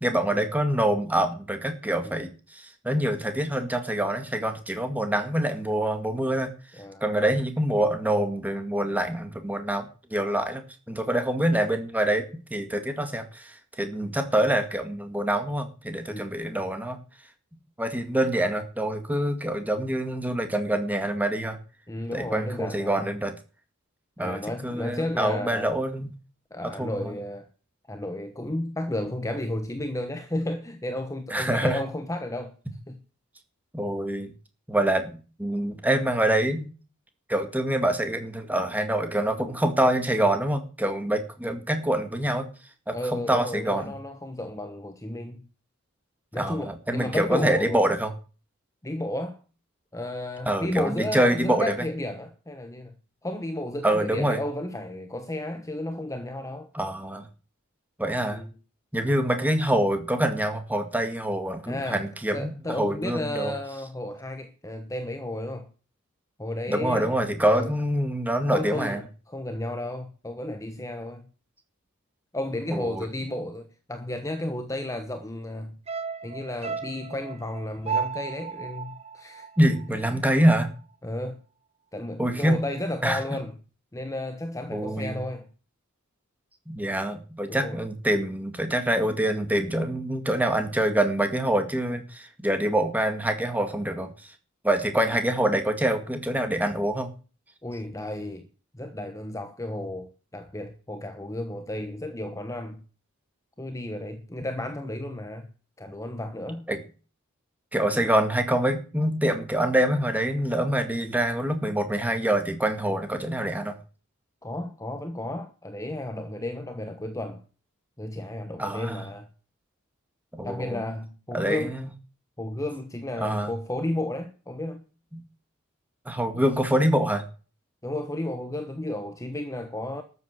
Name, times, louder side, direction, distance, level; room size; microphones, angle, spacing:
voice 1, 0.0-6.5 7.0-10.6 10.9-12.3 12.5-17.0 17.8-21.6 22.1-23.3 24.2-26.1 26.6-27.1 31.3-31.8 33.7-34.3 34.7-36.7 37.3-42.5 42.9-43.9 46.3-48.1 50.5-51.7 53.8-54.4 56.7-57.3 58.0-58.4 58.9-63.5 66.7-69.0 72.7-73.1 79.6-80.7 82.2-82.6 83.0-83.2 84.7-85.2 86.7-94.3 94.6-97.1 106.7-106.8 107.7-113.8 118.6-119.0 120.3-120.8 121.3-121.9 123.2-123.5 126.1-127.2, right 1 dB, 5° right, 2.0 m, -25 dB
voice 2, 21.9-23.1 24.2-25.8 26.5-27.5 27.9-32.5 32.9-33.0 42.9-45.4 46.3-47.8 48.8-49.4 49.9-52.9 53.2-56.7 58.3-58.5 61.7-62.0 62.3-65.7 66.4-67.1 67.4-67.7 68.5-71.3 72.3-75.8 76.2-79.5 79.9-80.3 81.0-81.4 81.9-83.6 83.9-85.5 87.5-87.8 97.6-98.5 98.7-102.8 103.6-105.5 105.8-106.7 107.9-108.1 114.4-117.4 118.0-119.3 120.4-121.7 122.4-124.8 126.3-126.4 127.8-130.0, left 1 dB, 15° left, 1.1 m, -33 dB
sound 1, 75.9-80.3 80.6-80.7, right 6 dB, 30° right, 1.0 m, -34 dB
13.0 x 8.2 x 7.5 m
head